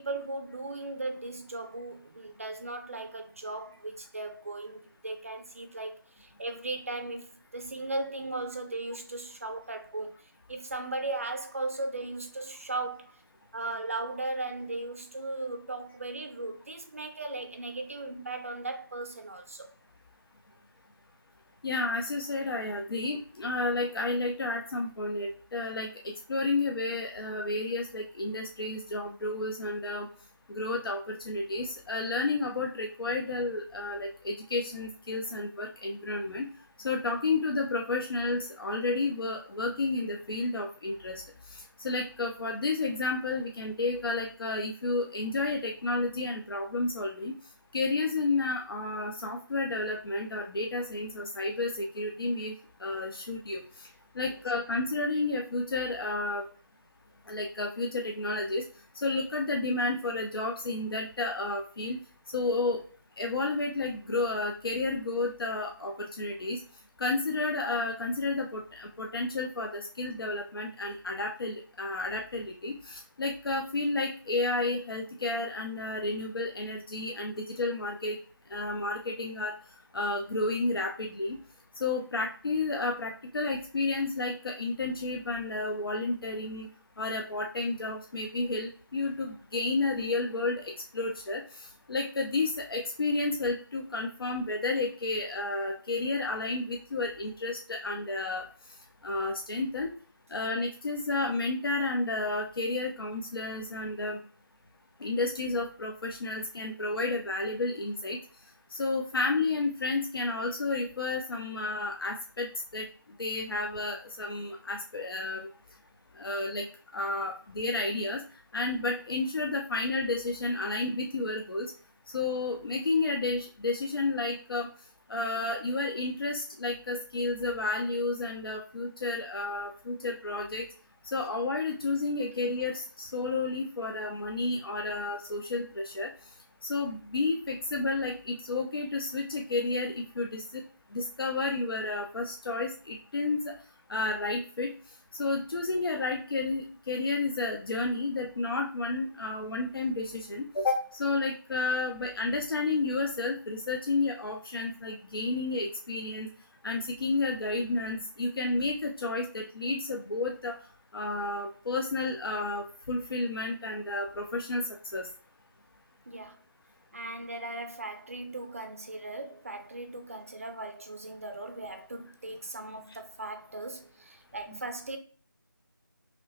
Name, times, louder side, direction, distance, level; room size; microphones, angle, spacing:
voice 1, 0.0-10.1 10.5-13.1 13.5-19.7 54.2-54.4 166.1-166.4 166.9-175.0, right 2 dB, 40° right, 0.4 m, -37 dB
voice 2, 21.6-30.1 30.5-36.5 36.8-41.2 41.5-47.3 47.7-52.5 52.8-53.6 54.2-56.4 57.3-58.6 59.0-62.0 62.3-62.8 63.2-66.6 67.0-78.2 78.5-79.5 79.9-81.4 81.8-86.7 87.0-98.5 99.0-99.9 100.3-104.2 105.0-108.2 108.7-112.9 113.2-115.5 116.2-116.7 116.9-118.2 118.5-121.7 122.1-124.7 125.1-130.7 131.1-136.1 136.7-140.6 140.9-143.5 143.9-144.7 145.1-156.3 156.6-160.6 160.9-164.6 164.9-165.1 174.5-174.6, left 3 dB, 80° left, 0.5 m, -31 dB
3.0 x 3.0 x 2.7 m
figure-of-eight pair, 170°, 12 cm